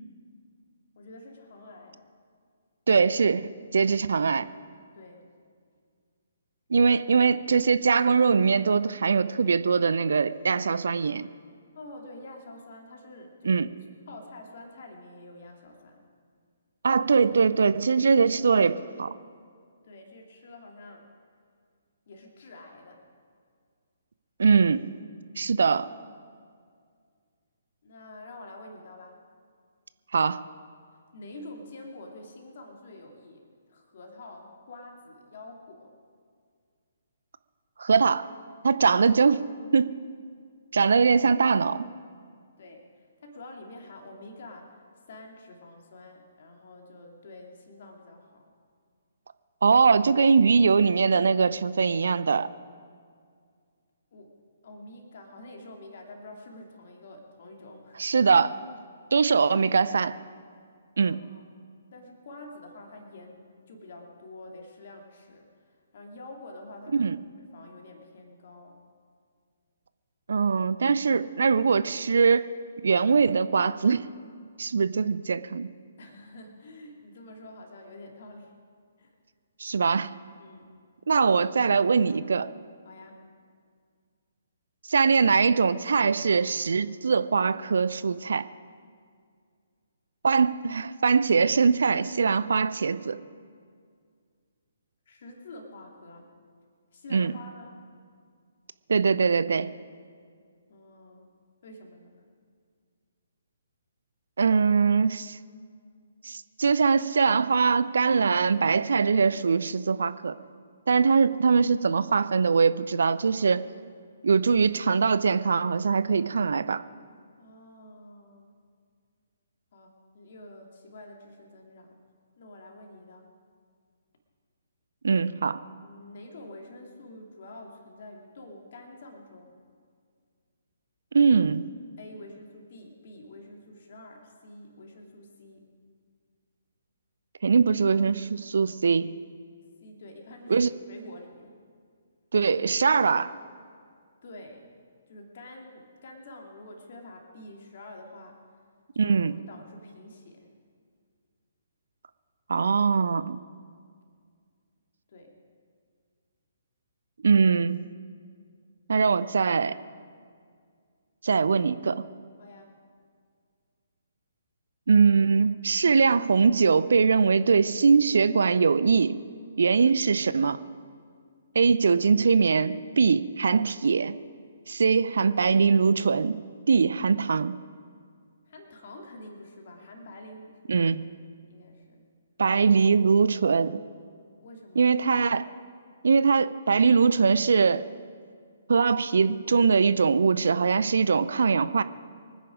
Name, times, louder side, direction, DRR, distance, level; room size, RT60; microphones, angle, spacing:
voice 1, 1.0-2.0 4.9-5.3 6.7-7.1 11.7-13.7 14.1-16.0 19.8-21.1 22.1-23.0 27.8-29.2 31.1-33.4 33.7-35.9 42.6-44.7 45.1-48.5 54.1-54.3 54.6-58.3 59.2-59.5 61.0-61.5 61.9-67.0 67.4-68.8 76.0-78.5 79.0-79.1 80.4-80.7 82.8-83.2 95.1-96.3 96.9-97.8 100.7-101.3 101.6-102.1 117.4-118.5 119.7-122.0 122.4-123.3 125.8-129.6 132.0-135.7 139.8-141.5 144.2-144.7 145.1-148.4 148.9-150.5 155.1-155.3 162.4-162.8 178.5-180.9 181.5-182.0 184.3-185.0, left 2 dB, 45° left, 1 dB, 2.6 m, -47 dB
voice 2, 2.9-4.5 6.7-11.3 13.4-13.7 16.8-19.1 24.4-24.9 25.4-25.9 30.1-30.4 37.8-38.3 38.6-39.5 39.7-40.0 40.7-41.9 49.6-52.5 58.0-58.6 59.1-60.2 61.0-61.2 66.9-67.2 70.3-72.5 72.8-74.1 74.6-75.7 79.6-80.1 81.1-82.5 84.9-88.5 90.2-93.2 97.1-97.3 98.9-99.7 104.4-105.4 106.2-110.3 110.9-113.6 114.2-116.8 125.0-125.6 131.1-131.7 137.4-139.2 140.5-140.7 142.3-143.3 149.0-149.3 152.5-153.4 157.2-157.8 158.9-159.8 161.2-162.1 164.9-169.2 169.6-170.6 171.5-174.1 174.7-176.4 176.7-177.6 180.7-181.0 182.4-183.8 184.8-185.4 186.0-187.8 188.7-191.8, right 5 dB, 60° right, 15 dB, 0.5 m, -22 dB
24.0 x 10.0 x 5.0 m, 2.1 s
figure-of-eight pair, 130°, 0 cm